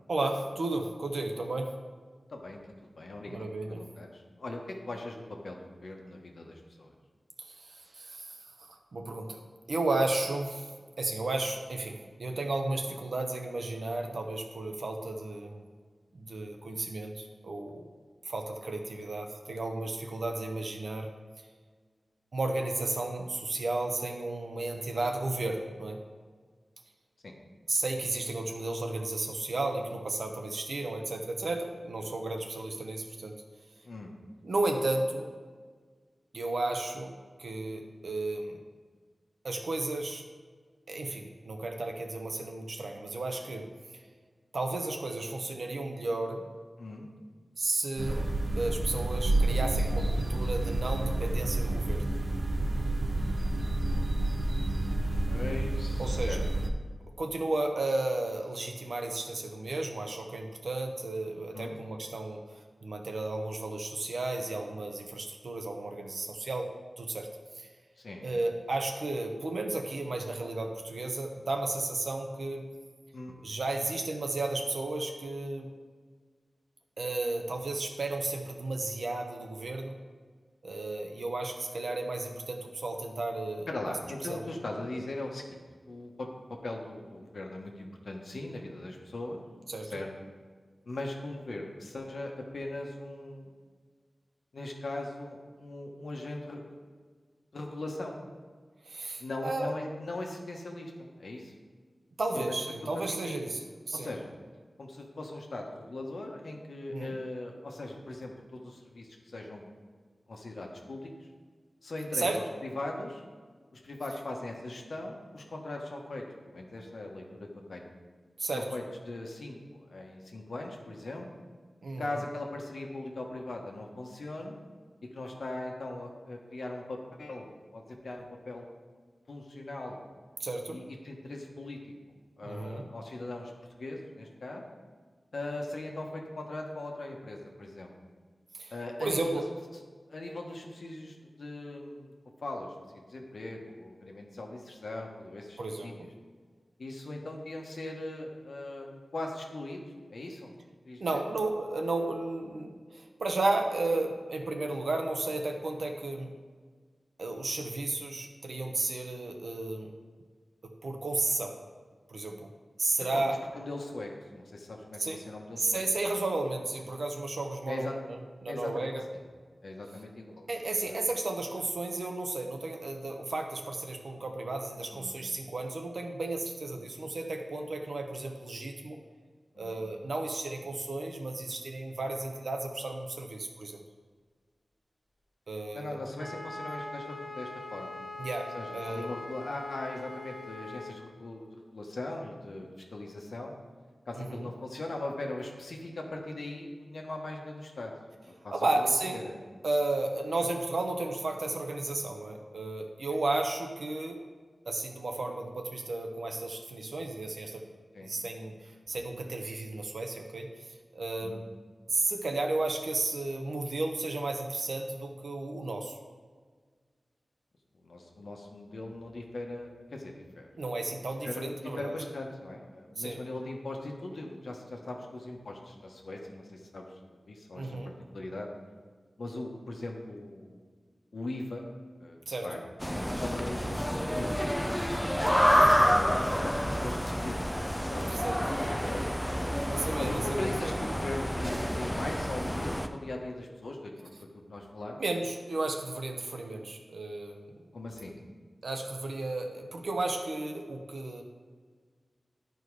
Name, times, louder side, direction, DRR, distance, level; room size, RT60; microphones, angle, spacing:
voice 1, 0.1-1.7 3.3-3.8 7.4-9.4 9.7-10.7 11.0-15.6 16.1-17.9 18.2-21.1 22.3-26.0 27.7-33.4 34.4-35.3 36.3-37.1 37.4-38.6 39.4-40.2 40.9-43.7 43.9-44.0 44.5-46.5 47.6-48.2 48.6-52.1 56.0-56.4 57.2-62.4 62.8-66.7 67.0-67.3 67.5-67.7 68.2-72.7 73.4-75.7 77.0-80.0 80.6-83.7 84.3-84.4 89.7-90.0 98.8-99.7 102.2-103.6 103.9-104.1 106.9-107.2 112.1-112.4 118.4-118.7 121.8-122.2 130.4-130.8 132.4-132.9 138.5-138.7 139.0-139.5 145.6-146.1 151.0-156.3 157.2-159.9 160.6-161.6 162.1-162.5 162.8-163.4 165.0-165.2 165.6-169.0 170.5-179.0 179.6-183.8 185.5-186.0 188.2-189.1 194.1-194.5 198.5-199.2 199.6-204.2 204.7-207.6 208.0-211.4 211.9-216.0 220.6-221.9 223.0-223.2 227.5-227.9 232.3-232.6 235.6-236.1 238.0-238.4 239.7-240.7 245.0-247.6 248.6-251.2, right 2 dB, 75° right, 3 dB, 0.9 m, -33 dB
voice 2, 2.3-5.2 5.4-6.9 27.2-27.3 33.8-34.1 46.8-47.1 49.8-49.9 53.0-54.0 55.3-56.4 61.5-61.8 68.0-68.2 73.1-73.3 83.7-89.4 89.8-90.1 90.8-93.5 94.5-96.8 97.5-98.2 99.2-101.5 102.3-102.6 102.8-103.4 103.9-104.3 104.8-109.7 110.3-111.3 111.8-113.2 113.7-117.9 118.5-121.3 122.0-124.6 125.1-128.7 129.3-130.0 130.7-131.8 132.4-133.5 133.8-134.6 135.3-137.9 138.7-139.3 140.1-142.1 142.4-145.9 146.8-149.8 150.1-150.5 150.9-151.2 163.1-165.8 167.7-167.9 168.5-168.9 169.6-170.5 170.8-171.0 174.9-175.1 179.5-179.8 185.7-188.0 188.5-193.5 194.1-197.9 198.2-199.3 203.1-203.2 207.9-208.1 211.2-211.4 217.8-220.5 221.2-226.9 227.3-227.8 228.1-228.5 229.2-230.6 231.1-231.6 232.0-232.6 232.9-234.5 235.5-237.4 237.7-238.1 238.5-239.4 240.0-245.0 247.7-248.1, left 2 dB, 75° left, 1 dB, 1.2 m, -40 dB
sound 1, 48.0-56.7, right 1 dB, 50° right, 0.6 m, -29 dB
Wind instrument woodwind instrument, 186.1-191.0, left 2 dB, 30° left, 1.7 m, -41 dB
sound 2, 232.8-242.9, equal, 5° left, 0.5 m, -28 dB
10.5 x 4.5 x 4.8 m, 1.5 s
wide cardioid pair, 90°, 0 cm